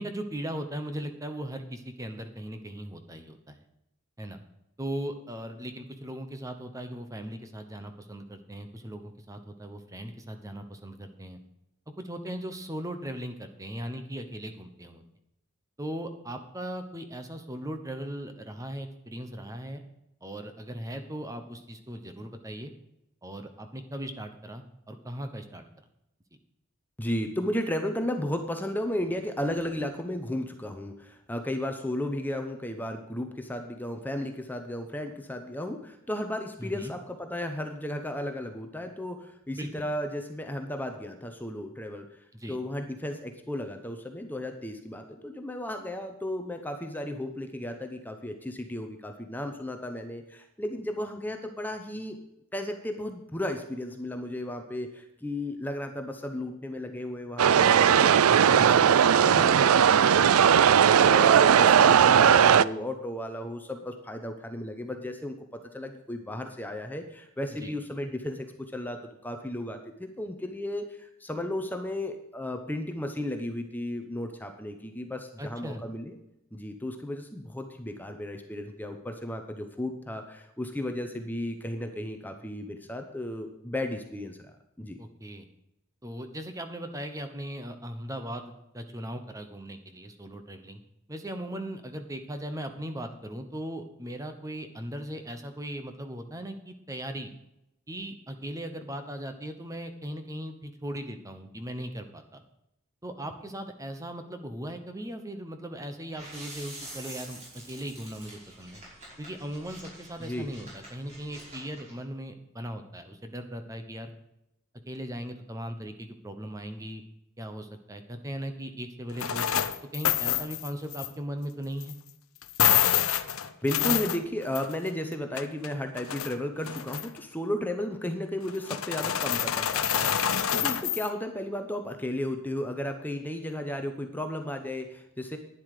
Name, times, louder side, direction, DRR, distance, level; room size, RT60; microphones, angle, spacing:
voice 1, 0.0-3.6 4.2-4.4 4.8-11.4 12.0-15.0 15.8-19.8 20.2-22.7 23.2-25.6 36.6-36.9 39.5-39.8 42.3-42.6 58.3-58.7 67.6-67.7 75.4-75.8 85.0-85.5 86.0-88.4 88.7-90.8 91.1-97.3 97.9-102.4 103.0-108.8 109.2-114.1 114.9-117.0 117.4-119.4 119.9-122.0 130.6-130.8, right 1 dB, 15° right, 7 dB, 1.0 m, -38 dB
voice 2, 27.0-42.1 42.5-52.2 52.5-58.2 58.5-60.5 61.0-65.3 65.7-68.5 68.7-76.2 76.5-85.0 110.2-110.5 123.6-135.4, left 1 dB, 10° left, 5 dB, 0.9 m, -34 dB
sound 1, 57.4-62.6, right 8 dB, 90° right, 0.4 m, -18 dB
Sci-Fi - Effects - Interference servo filtered, 106.1-111.9, right 1 dB, 30° right, 5.5 m, -46 dB
sound 2, 119.2-121.1 121.8-121.9 122.4-124.9 125.1-126.3 126.7-127.2 128.5-131.1, left 10 dB, 80° left, 0.8 m, -27 dB
11.5 x 10.0 x 5.0 m, 0.85 s
head